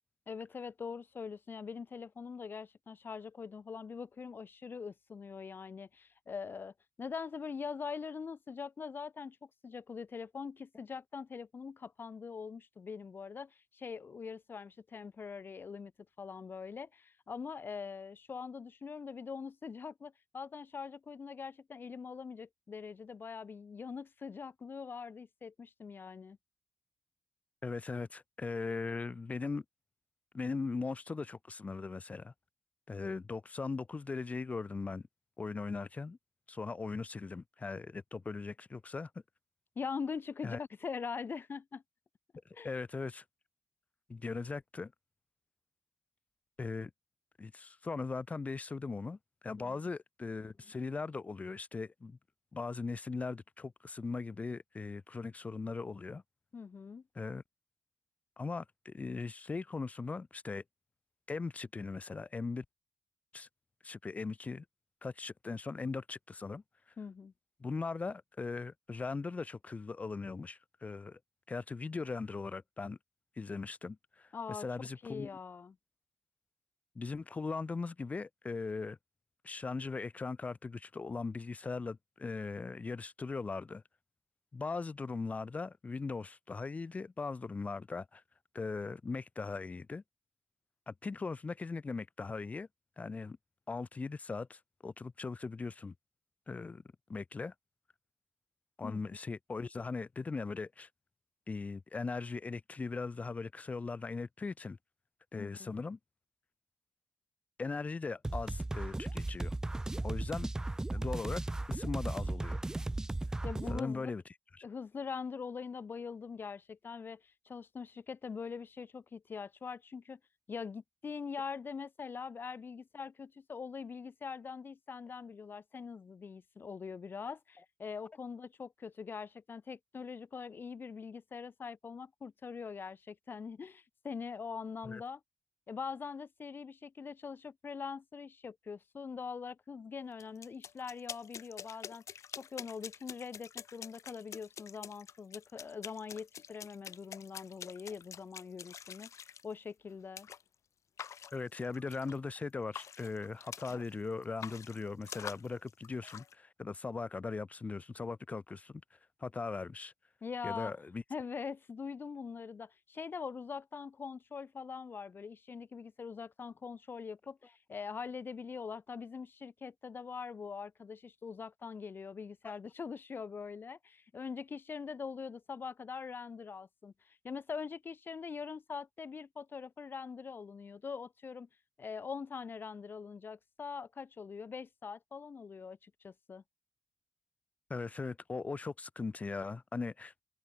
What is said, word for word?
Evet, evet, doğru söylüyorsun. Ya benim telefonum da gerçekten şarja koydum falan bir bakıyorum aşırı ısınıyor yani. Ee, nedense böyle yaz aylarının sıcaklığında zaten çok sıcak oluyor telefon, ki sıcaktan telefonumun kapandığı olmuştu benim bu arada. Şey uyarısı vermişti, temporary limited falan böyle. Ama e, şu anda düşünüyorum da bir de onun sıcaklığı bazen şarja koyduğumda gerçekten elimi alamayacak derecede bayağı bir yanık sıcaklığı vardı, hissetmiştim yani. Evet, evet. Ee, benim benim Monster da çok ısınırdı mesela. Ee, doksan dokuz dereceyi gördüm ben oyun oynarken. Sonra oyunu sildim. Yani laptop ölecek yoksa. Yangın Yani, çıkacaktı herhalde. evet, evet. Yanacaktı. Ee, Sonra zaten değiştirdim onu. Ya bazı e, seriler de oluyor. İşte bazı nesillerde çok ısınma gibi e, kronik sorunları oluyor. Hı hı. E, Ama e, şey konusunda işte M çipini mesela M bir çipi, M iki kaç çıktı en son? M dört çıktı sanırım. Hı hı. Bunlarda e, render da çok hızlı alınıyormuş. E, Gerçi video render olarak ben izlemiştim. Aa, Mesela bizim çok iyi kul- ya. bizim kullandığımız gibi e, şarjı ve ekran kartı güçlü olan bilgisayarla e, yarıştırıyorlardı. Bazı durumlarda Windows daha iyiydi, bazı durumlarda e, Mac daha iyiydi. Ha, pil konusunda kesinlikle Mac daha iyi. Yani altı yedi saat oturup çalışabiliyorsun e, Mac'le. Hı Onun, hı. şey, o yüzden hani dedim ya böyle e, enerji, elektriği biraz daha böyle kısa yollardan inerttiği için Hı e, hı. sanırım enerji de az e, tüketiyor. O yüzden e, doğal olarak ısınma da az oluyor. Ya bu Sanırım hızlı böyle bir teknoloji. hızlı render olayına bayıldım gerçekten ve çalıştığım şirkette böyle bir şeye çok ihtiyaç var. Çünkü ya gittiğin yerde mesela eğer bilgisayar kötüyse olayı bilgisayardan değil senden biliyorlar. Sen hızlı değilsin oluyor biraz. Ee, o konuda çok kötü gerçekten. Teknolojik olarak iyi bir bilgisayara sahip olmak kurtarıyor gerçekten seni o Evet. anlamda. E bazen de seri bir şekilde çalışıp freelancer iş yapıyorsun. Doğal olarak hız gene önemli. İşler yağabiliyor. Bazen çok yoğun olduğu için reddetmek durumunda kalabiliyorsun, zamansızlık, e, zaman yetiştirememe durumundan dolayı ya da zaman yönetimi o şekilde. Evet, ya bir de render'da şey de var. E, hata veriyor, render duruyor. Mesela bırakıp gidiyorsun ya da sabaha kadar yapsın diyorsun. Sabah bir kalkıyorsun, hata vermiş. Ya Ya da bir evet, duydum bunları da. Şey de var, uzaktan kontrol falan var, böyle iş yerindeki bilgisayar uzaktan kontrol yapıp e, halledebiliyorlar. Hatta bizim şirkette de var bu, arkadaş işte uzaktan geliyor bilgisayarda çalışıyor böyle. Önceki iş yerimde de oluyordu, sabaha kadar render alsın. Ya mesela önceki iş yerimde yarım saatte bir fotoğrafın renderı alınıyordu. Atıyorum e, on tane render alınacaksa kaç oluyor? Beş saat falan oluyor açıkçası. evet, evet, o, o çok sıkıntı ya. Hani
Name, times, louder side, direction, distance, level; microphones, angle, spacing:
voice 1, 0.3-15.9 16.2-26.4 39.8-41.8 42.5-42.7 49.6-49.8 56.5-57.0 67.0-67.3 74.3-74.7 75.0-75.8 98.8-99.0 105.3-105.7 113.4-114.1 114.6-120.2 120.5-135.2 135.7-150.3 160.2-160.7 161.1-181.5 181.8-186.4, left 5 dB, 45° left, 2.1 m, -43 dB
voice 2, 27.6-29.6 30.3-32.3 32.9-35.1 35.4-36.2 36.5-39.1 40.4-40.6 42.6-43.2 44.1-44.9 46.6-46.9 47.4-52.2 52.5-56.2 57.1-57.4 58.4-60.6 61.3-62.6 63.3-63.5 63.8-64.6 65.0-66.6 67.6-71.2 71.5-73.0 73.4-75.3 76.9-79.0 79.4-83.8 84.5-88.2 88.5-90.0 90.9-92.7 93.0-93.4 93.7-95.9 96.5-96.8 97.1-97.5 98.8-100.9 101.5-104.8 105.3-106.0 107.6-109.6 110.0-110.5 110.9-111.4 111.7-112.6 113.7-114.2 114.6-114.7 134.8-135.0 151.3-159.9 160.4-161.0 172.4-172.6 187.7-190.1, left 4 dB, 30° left, 1.0 m, -39 dB
sound 1, 108.2-113.8, right 2 dB, 10° right, 0.4 m, -36 dB
sound 2, 140.2-149.4 150.2-150.4 151.0-152.4 152.7-154.0 154.2-156.3, left 8 dB, 85° left, 2.3 m, -47 dB
wide cardioid pair, 170°, 5 cm